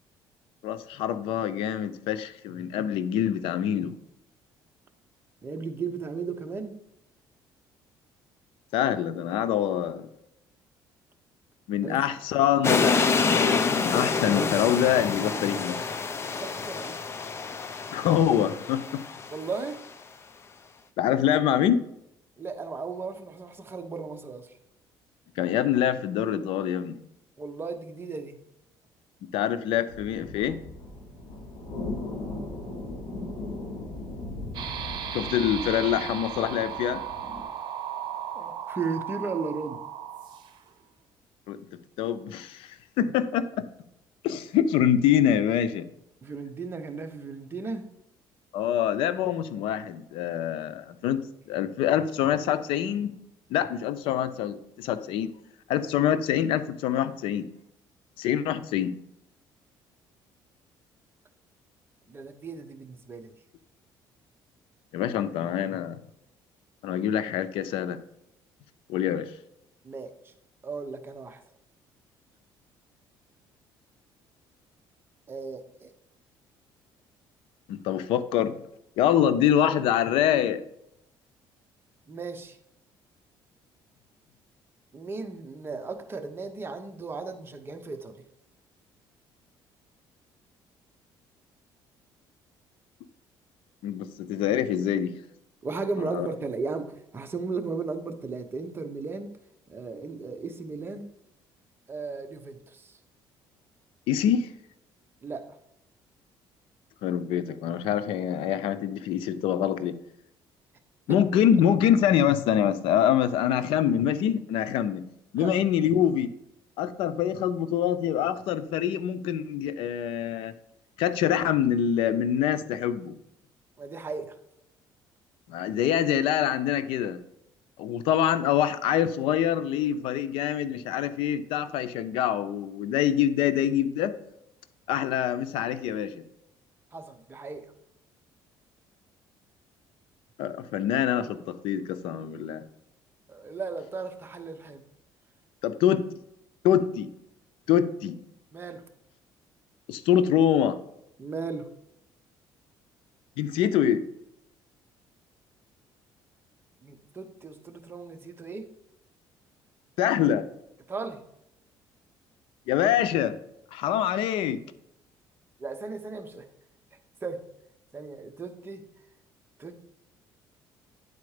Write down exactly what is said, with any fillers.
راس حربة جامد فشخ من قبل الجيل بتاع ميدو. جايب لي الجيل بتاع ميدو كمان. سهل، ده انا قاعد أهو. من احسن احسن الفراوده اللي جه في تاريخ مصر. هو والله انت عارف لعب مع مين؟ لا انا اول مره اعرف ان حسام حسن خرج بره مصر اصلا. كان يا ابني لعب في الدوري الايطالي يا ابني. والله دي جديده دي. انت عارف لعب في مين في ايه؟ شفت الفرقه اللي محمد صلاح لعب فيها؟ فيورنتينا ولا روما؟ انت بتتوب. فيورنتينا يا باشا. فيورنتينا كان لعب في فيورنتينا؟ اه لعب هو موسم واحد. آه ألف وتسعمية وتسعة وتسعين، لا مش ألف وتسعمية وتسعة وتسعين، ألف وتسعمية وتسعين ألف وتسعمية وواحد وتسعين، تسعين واحد وتسعين. ده ده جديدة دي بالنسبة لي. يا باشا انت معايا، انا انا هجيب لك حاجات كده سهلة. قول يا باشا. ماشي اقول لك انا واحدة. آه، انت بتفكر؟ يلا اديله واحدة على الرايق. ماشي. مين اكتر نادي عنده عدد مشجعين في ايطاليا؟ بس تتعرف ازاي دي؟ وحاجه من اكبر ثلاثه يا عم، هحسبهم لك ما بين اكبر ثلاثه: انتر ميلان، آه، اي سي ميلان، آه، يوفنتوس. ايسي؟ لا خرب بيتك، انا مش عارف يعني اي حاجه تدي في الايسي بتبقى غلط ليه. ممكن ممكن ثانيه بس ثانيه بس انا انا هخمن. ماشي انا هخمن. بما ان اليوفي اكتر فريق خد بطولات، يبقى اكتر فريق ممكن آه خد شريحه من ال... من الناس تحبه. ما دي حقيقه. زيها زي الاهلي عندنا كده. وطبعا او عيل صغير ليه فريق جامد مش عارف ايه بتاع فيشجعه، وده يجيب ده ده يجيب ده. احلى مسا عليك يا باشا. حصل، دي حقيقه. فنان انا في التخطيط قسما بالله. لا لا بتعرف تحلل حلو. طب توتي توتي توتي ماله؟ اسطورة روما ماله؟ جنسيته ايه؟ توتي اسطورة روما جنسيته ايه؟ سهلة. ايطالي يا باشا، حرام عليك. لا ثانية ثانية مش ثانية ثانية توتي توتي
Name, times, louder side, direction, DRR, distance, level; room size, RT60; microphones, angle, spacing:
voice 1, 0.6-3.9 8.7-10.1 11.7-13.0 13.3-15.9 17.9-19.0 21.0-21.8 25.4-27.0 29.2-30.6 35.1-37.0 41.5-41.6 42.0-43.6 44.2-45.8 48.5-51.2 51.5-53.2 53.5-55.3 55.7-57.5 58.2-58.9 64.9-66.0 66.8-68.0 68.9-69.3 77.7-78.6 79.0-80.6 93.8-95.1 96.1-96.3 104.1-104.5 107.0-110.0 111.1-115.0 115.3-116.3 116.8-120.5 121.0-123.1 125.5-127.2 127.8-134.1 134.9-136.2 140.4-142.6 145.6-146.0 146.6-147.1 147.7-148.2 149.9-150.8 153.4-154.0 160.0-160.5 162.7-163.4 163.7-164.6, left 10 dB, 85° left, 13 dB, 0.6 m, -25 dB
voice 2, 5.4-6.7 11.8-12.0 16.3-17.0 19.3-19.8 22.4-24.6 27.4-28.4 38.3-39.8 46.2-47.9 62.1-63.3 69.8-70.3 70.6-71.4 75.3-75.9 79.1-79.8 82.1-82.6 84.9-88.2 95.6-96.9 97.1-99.3 99.7-101.1 101.9-103.0 105.2-105.4 111.1-111.2 115.4-115.6 123.8-124.3 136.9-137.7 143.3-144.8 148.5-148.8 151.2-151.7 156.8-158.7 160.9-161.2 165.6-166.5 167.2-167.4 167.9-168.9 169.6-169.8, right 4 dB, 25° right, 6 dB, 0.9 m, -36 dB
sound 1, 12.6-19.7, left 4 dB, 30° left, 0.6 m, -27 dB
sound 2, 29.9-37.4, left 2 dB, 65° left, 3.2 m, -38 dB
sound 3, 34.5-40.7, right 9 dB, 60° right, 0.9 m, -36 dB
9.7 x 4.3 x 4.9 m, 0.80 s
cardioid pair, 125°, 9 cm